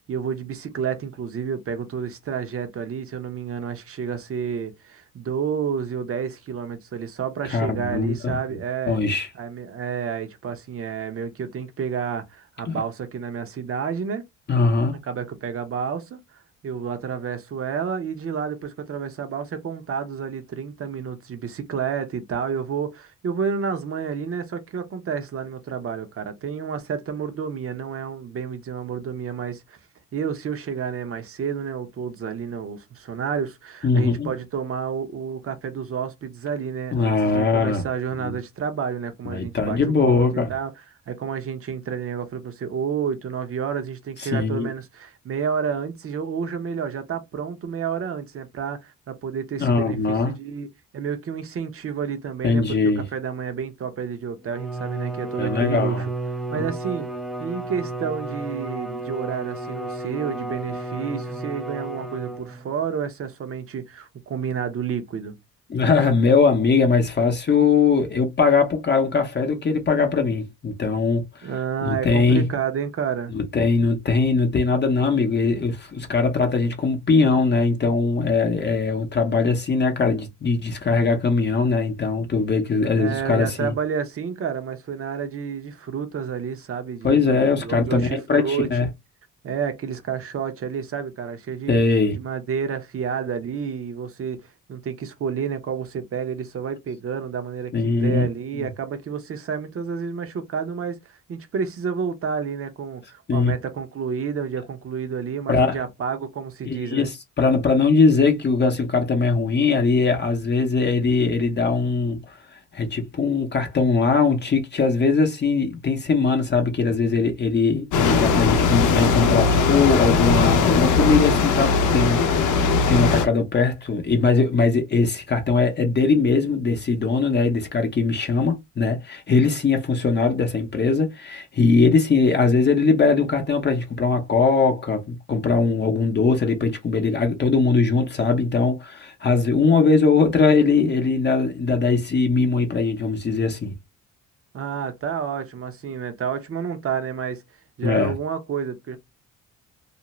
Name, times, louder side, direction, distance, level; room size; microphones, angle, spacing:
voice 1, 0.1-9.0 9.3-14.2 15.1-16.2 16.6-29.8 30.1-40.7 41.1-50.7 50.9-56.1 56.5-57.1 57.4-65.4 71.4-73.3 83.0-88.9 89.4-91.8 92.2-94.4 94.7-107.1 130.0-130.3 144.5-147.4 147.8-149.0, right 7 dB, 50° right, 0.8 m, -30 dB
voice 2, 7.5-8.4 8.9-9.3 12.7-12.8 14.5-15.0 33.8-34.3 36.9-37.8 38.2-38.4 39.3-40.5 44.2-44.7 49.6-50.3 52.4-53.0 55.4-56.0 56.5-56.7 65.7-71.5 71.8-72.5 73.3-83.7 87.0-88.9 91.7-92.2 97.7-98.3 103.3-103.5 105.5-105.8 106.6-143.7 147.8-148.1, left 4 dB, 35° left, 0.7 m, -21 dB
Bowed string instrument, 54.4-62.7, right 2 dB, ahead, 0.4 m, -32 dB
sound 1, 117.9-123.3, left 4 dB, 75° left, 0.6 m, -19 dB
2.5 x 2.1 x 3.0 m
cardioid pair, 90°, 30 cm